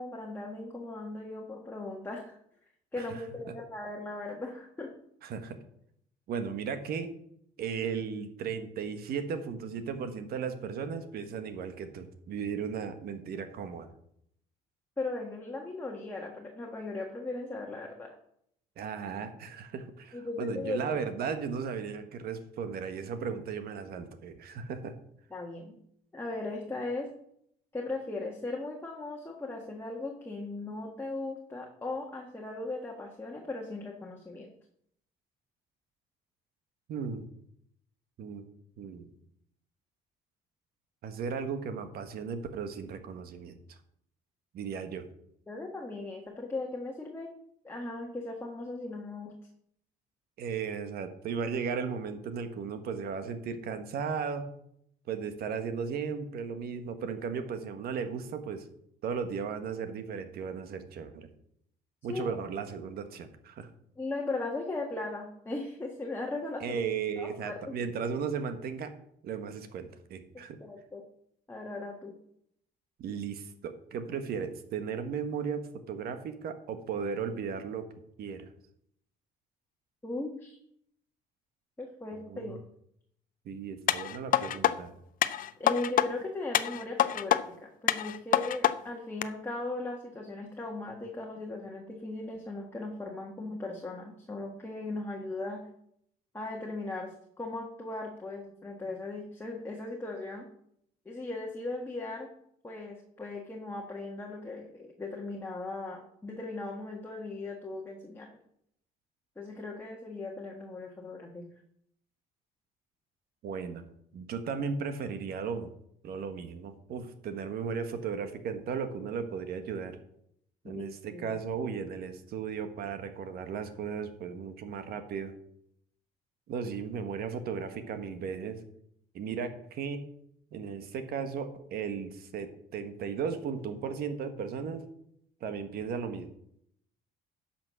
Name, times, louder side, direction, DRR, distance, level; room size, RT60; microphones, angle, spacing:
voice 1, 0.0-2.3 2.9-4.9 15.0-18.1 20.1-20.9 25.3-25.7 26.1-27.1 27.7-34.5 45.5-47.3 47.6-49.3 62.1-62.2 64.0-66.8 67.2-67.8 70.6-71.0 71.5-72.2 80.0-80.6 81.8-82.6 85.6-95.7 96.3-100.5 101.0-102.3 102.6-108.3 109.4-111.4 120.6-121.3, left 2 dB, 15° left, -1 dB, 1.5 m, -38 dB
voice 2, 5.2-5.6 6.3-7.1 7.6-13.9 18.8-24.9 36.9-37.3 38.2-38.4 38.8-39.1 41.0-43.8 44.5-45.0 50.4-54.4 55.1-58.6 59.0-61.3 62.0-63.7 66.6-68.9 69.2-70.6 73.0-77.8 78.2-78.5 82.1-82.6 83.4-84.9 113.4-113.8 114.1-115.7 116.0-120.0 120.6-125.3 126.5-128.6 129.1-130.1 130.5-134.8 135.4-136.3, right 6 dB, 65° right, 9 dB, 1.5 m, -36 dB
sound 1, 83.9-84.7 85.2-86.1 86.5-87.4 87.9-88.7 89.2-89.3, left 12 dB, 55° left, 0.6 m, -26 dB
10.5 x 6.0 x 6.3 m, 0.71 s
cardioid pair, 110°, 17 cm